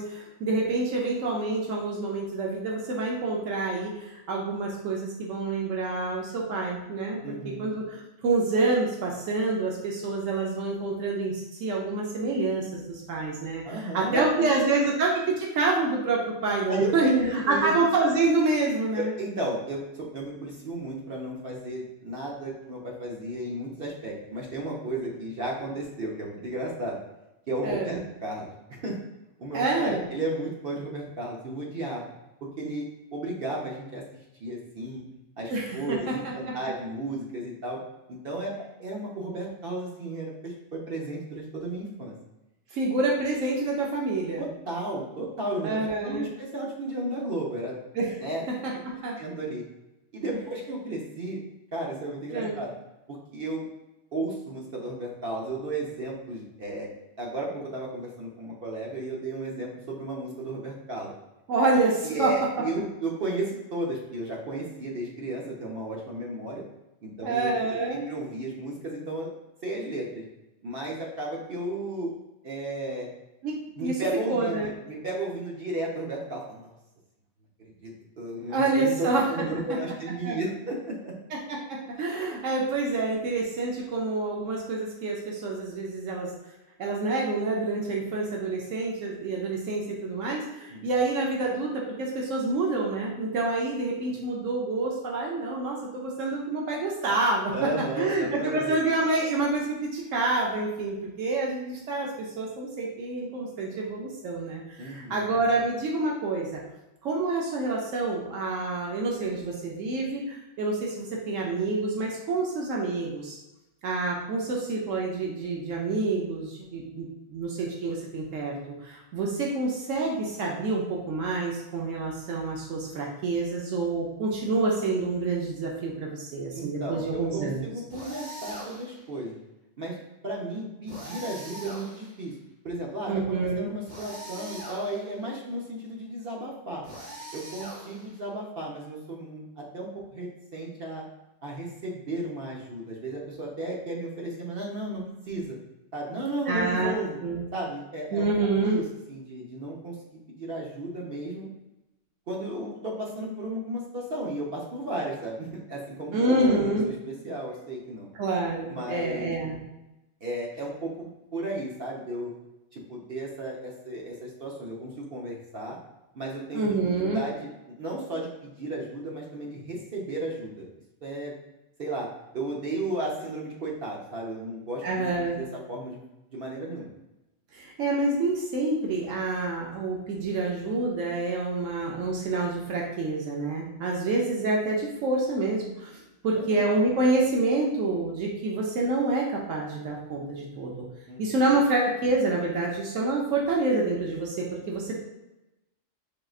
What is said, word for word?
De repente, eventualmente, em alguns momentos da vida, você vai encontrar aí algumas coisas que vão lembrar o seu pai, né? Porque Uhum. quando com os anos passando, as pessoas elas vão encontrando em si algumas semelhanças dos pais, né? Aham. Até o que às vezes até o que criticavam do próprio pai e da Eu mãe, eu eu me acabam fazendo o mesmo, eu né? então, eu sou eu me policio muito pra não fazer nada que meu pai fazia em muitos aspectos, mas tem uma coisa que já aconteceu, que é muito engraçado, que é o Hã. Roberto Carlos. O meu pai, É? ele é muito fã de Roberto Carlos, eu odiava, porque ele obrigava a gente a assistir, assim, as coisas e cantar as músicas e tal. Então era era uma o Roberto Carlos, assim, era fez foi presente durante toda a minha infância. Figura presente da tua família. Total, total. Eu lembro que era um Aham. especial de fim de ano da Globo, era, né, cem por cento ali. E depois que eu cresci, cara, isso é muito Hã. engraçado, porque eu ouço música do Roberto Carlos, eu dou exemplos, eh, agora há pouco eu estava conversando com uma colega e eu dei um exemplo sobre uma música do Roberto Carlos. Olha E é só. eu eu conheço todas, porque eu já conhecia desde criança, eu tenho uma ótima memória, então eu eu sempre Aham. ouvi as músicas, então eu sei as letras. Mas acaba que eu, eh, E me isso pego ficou, ouvindo, né? me pego ouvindo direto Roberto Carlos, falo: "Nossa senhora, não acredito que eu eu não sei Olha nem só. quantos anos eu tenho, acho que nem isso". É, pois é, interessante como algumas coisas que as pessoas, às vezes, elas elas negam, né, durante a infância, adolescente e adolescência e tudo mais, e Hum. aí na vida adulta, porque as pessoas mudam, né, então aí de repente mudou o gosto, fala: "Ai não, nossa, eu tô gostando do que meu pai gostava, Aham, eu tô gostando exatamente. do que minha mãe", uma coisa que eu criticava, enfim, porque a gente está as pessoas estão sempre em constante evolução, né. Uhum. Agora me diga uma coisa, como é a sua relação, ah, eu não sei onde você vive, eu não sei se você tem amigos, mas com os seus amigos, ah, com o seu círculo aí de de de amigos, de não sei de quem você tem perto, você consegue se abrir um pouco mais com relação às suas fraquezas ou continua sendo um grande desafio pra você, assim, depois Então, de eu alguns consigo anos? conversar sobre as coisas, mas pra mim pedir ajuda é muito difícil. Por exemplo, ah, tá acontecendo uma Uhum. situação e tal, aí é mais no sentido de desabafar. Eu consigo desabafar, mas eu sou um até um pouco reticente a a receber uma ajuda. Às vezes a pessoa até quer me oferecer, mas: "Não, não, não precisa", sabe. "Não, não, eu Ah, resolvo", sim. sabe. É é um pouco isso, Uhum. assim, de de não conseguir pedir ajuda mesmo, quando eu tô passando por alguma situação, e eu passo por várias, sabe. Assim como todo mundo, não sou Uhum. especial, eu sei que não. Claro, Mas, é, é. é é um pouco por aí, sabe, de eu, tipo, ter essa essa essas situações. Eu consigo conversar, mas eu tenho Uhum. dificuldade não só de pedir ajuda, mas também de receber ajuda. Isso é, sei lá, eu odeio a síndrome de coitado, sabe, eu não gosto de me sentir Aham. dessa forma de de maneira nenhuma. É, mas nem sempre a o pedir ajuda é uma um sinal de fraqueza, né. Às vezes é até de força mesmo, porque é um reconhecimento de que você não é capaz de dar conta de tudo. Isso Uhum. não é uma fraqueza, na verdade, isso é uma fortaleza dentro de você, porque você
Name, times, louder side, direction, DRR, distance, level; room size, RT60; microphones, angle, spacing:
voice 1, 0.0-7.2 7.4-15.1 15.4-19.1 27.6-27.9 29.5-30.0 35.5-36.5 42.7-44.5 45.6-46.3 47.9-48.1 48.6-48.7 49.0-49.2 50.3-50.4 52.3-52.6 61.5-62.3 67.2-68.1 73.4-73.6 73.8-74.0 74.3-74.7 78.5-79.2 80.2-80.4 81.5-86.3 86.8-97.6 98.0-106.6 107.0-113.4 113.8-127.7 133.1-133.7 146.5-146.9 147.2-147.4 148.1-148.8 156.1-156.9 158.2-159.6 166.5-167.2 174.8-175.4 177.5-190.9 191.2-195.0, right 3 dB, 80° right, -2 dB, 1.1 m, -27 dB
voice 2, 7.2-7.7 13.6-14.7 16.7-17.7 18.9-27.0 27.5-29.0 29.4-32.1 32.6-32.9 33.1-34.0 34.4-35.0 35.4-37.8 38.1-42.1 44.4-47.8 48.2-48.4 48.7-48.8 49.2-49.6 50.1-51.4 51.7-52.7 53.1-53.6 54.1-56.9 57.2-61.1 62.0-66.6 67.0-67.5 68.1-69.3 69.6-70.2 70.6-72.1 72.4-73.1 73.8-76.7 77.6-77.9 78.2-78.9 79.3-81.1 90.7-90.9 97.5-98.8 104.8-105.2 126.5-129.4 129.8-130.0 130.2-132.3 132.6-136.8 137.3-141.0 141.4-145.6 145.9-147.2 147.5-148.3 148.6-148.8 149.1-151.5 152.3-158.1 158.7-159.3 160.2-162.3 162.7-165.8 166.1-166.7 167.0-170.7 171.0-171.3 171.8-172.1 172.3-175.1 175.3-176.0 176.3-176.9 186.3-186.7 191.1-191.4, right 1 dB, 55° right, -2 dB, 0.9 m, -34 dB
sound 1, 127.9-129.0 130.9-132.3 133.9-135.2 136.8-138.3, right 1 dB, 30° right, 1.1 m, -41 dB
4.9 x 3.7 x 2.4 m, 0.95 s
omnidirectional pair, 1.3 m